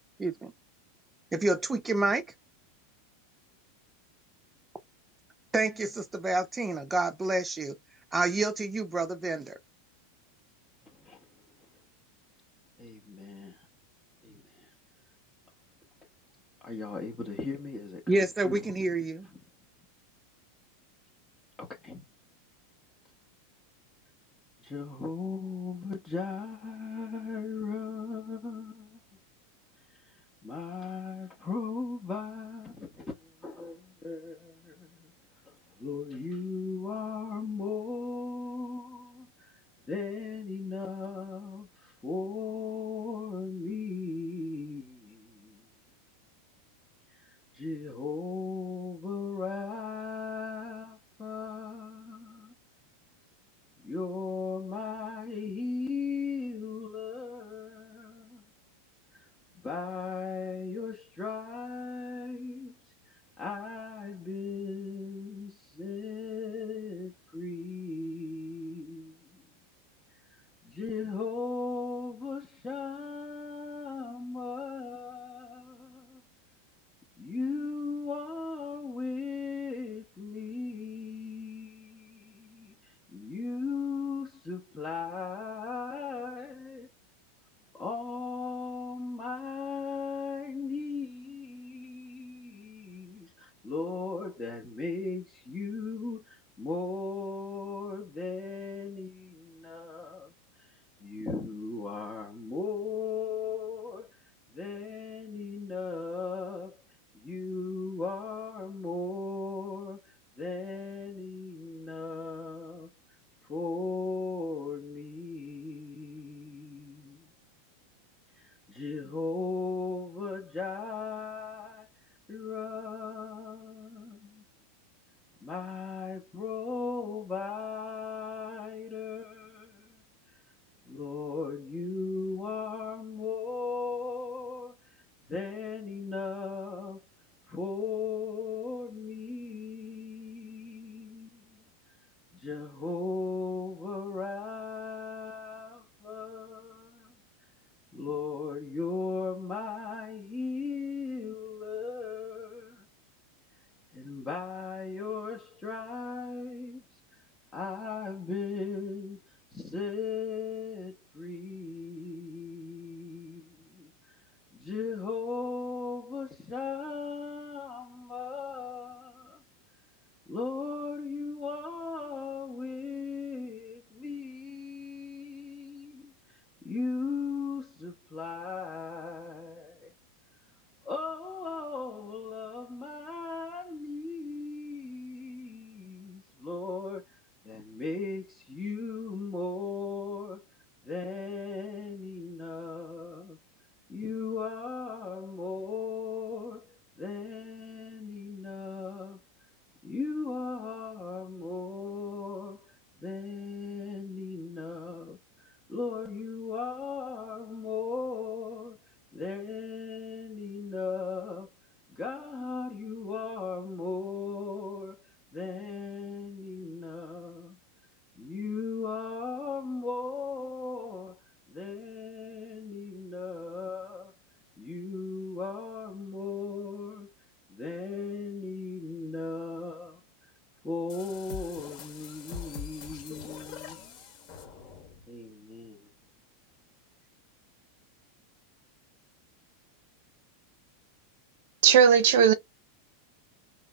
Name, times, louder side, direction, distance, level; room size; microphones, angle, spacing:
voice 1, 0.2-0.5 1.3-2.2 5.5-7.7 8.1-9.5 18.1-19.3, right 2 dB, 10° right, 0.6 m, -28 dB
voice 2, 10.9-11.4 12.8-13.7 14.2-14.7 16.6-18.7 19.2-19.4 21.6-22.0 24.6-29.0 29.9-30.2 30.4-35.1 35.5-45.7 47.1-52.5 53.8-58.5 59.1-59.2 59.6-62.7 63.1-69.4 70.2-76.2 77.2-86.9 87.7-100.3 100.6-104.3 104.5-106.8 107.1-112.9 113.5-117.3 118.3-124.4 125.4-130.0 130.8-135.0 135.3-137.0 137.5-141.6 142.3-147.1 147.9-152.9 153.9-156.8 157.5-159.2 159.5-164.1 164.5-169.4 170.3-176.4 176.6-179.9 180.8-187.2 187.4-190.4 190.8-193.4 193.9-199.2 199.8-202.7 203.0-208.8 209.1-211.5 211.9-217.6 218.2-221.2 221.5-224.1 224.6-227.1 227.5-230.0 230.6-233.9 235.1-235.9, left 4 dB, 15° left, 0.9 m, -37 dB
sound 1, 230.9-235.1, left 6 dB, 45° left, 1.4 m, -43 dB
voice 3, 241.6-242.3, right 8 dB, 70° right, 0.6 m, -18 dB
4.1 x 2.9 x 2.3 m
supercardioid pair, 160°, 0 cm